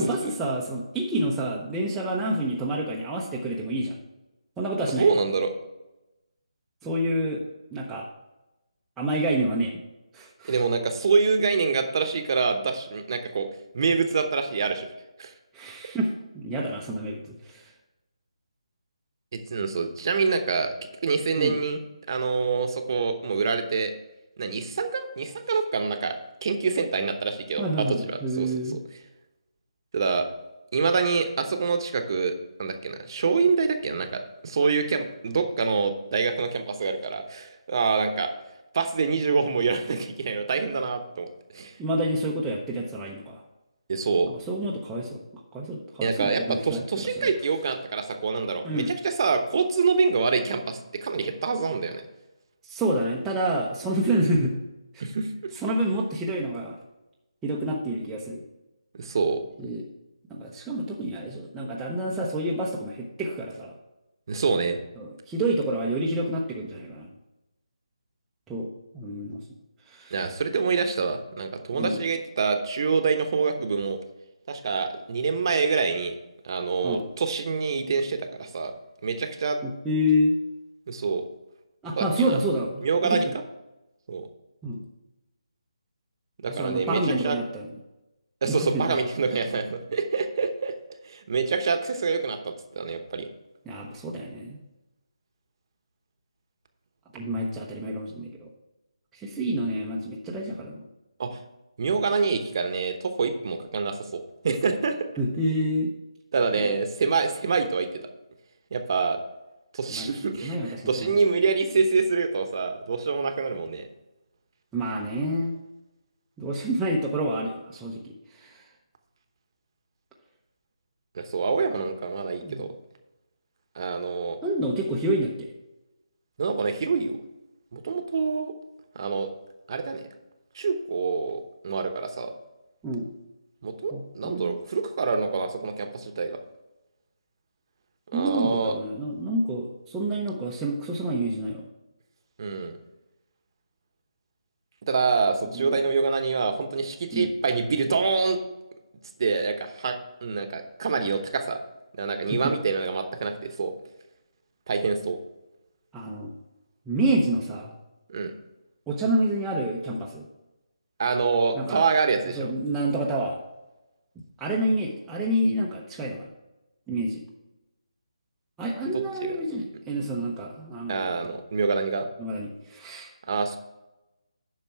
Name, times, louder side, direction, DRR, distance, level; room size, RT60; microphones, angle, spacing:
voice 1, 0.0-4.0 4.6-5.1 6.8-7.4 7.7-8.1 9.0-9.8 10.1-10.6 15.5-17.7 21.4-21.6 27.6-28.8 41.8-43.4 44.2-45.2 45.5-47.3 48.6-48.9 52.6-54.5 54.9-55.0 55.5-56.8 57.4-58.4 59.6-59.8 60.3-63.7 65.0-67.1 68.5-68.7 68.9-69.4 69.9-70.3 71.7-72.0 76.8-77.1 79.6-80.3 81.8-83.2 84.6-84.8 86.5-87.7 88.5-89.0 93.6-94.6 97.1-98.5 99.1-100.9 105.2-105.9 106.5-106.7 109.9-110.1 110.4-111.1 114.7-115.6 116.4-118.6 122.4-122.7 124.4-125.5 132.8-133.1 133.9-134.6 138.1-141.7 145.5-145.8 147.1-147.3 152.3-152.5 155.9-156.3 156.9-157.7 158.9-160.3 161.5-161.8 162.3-163.4 164.4-166.3 166.9-167.2 168.6-171.3 172.2-173.1, right 1 dB, 5° right, -3 dB, 0.7 m, -28 dB
voice 2, 5.0-5.5 10.5-13.5 13.7-14.9 15.2-15.3 19.3-20.7 21.0-21.8 22.1-23.9 24.4-26.2 26.4-28.5 29.9-30.3 30.7-38.3 38.7-41.7 43.9-44.3 46.0-52.0 55.0-55.3 59.0-59.4 64.3-64.8 70.1-74.0 74.5-76.1 76.4-78.7 79.0-79.6 80.9-81.2 82.0-82.3 82.8-83.3 84.1-84.3 86.4-87.4 88.4-90.7 91.0-93.3 101.2-101.4 101.8-105.0 106.3-108.0 108.7-109.2 109.7-113.9 121.1-122.7 123.8-124.4 126.4-127.2 127.7-128.5 128.9-129.3 129.7-130.1 130.5-132.3 133.6-136.4 138.1-138.7 142.4-142.7 144.9-148.4 149.2-151.6 152.0-153.7 154.7-155.2 158.1-158.3 161.0-162.5 168.9-169.3 170.9-172.1 173.3-173.6, right 4 dB, 40° right, 7 dB, 0.9 m, -26 dB
9.1 x 5.8 x 4.6 m, 0.97 s
figure-of-eight pair, 165°, 3 cm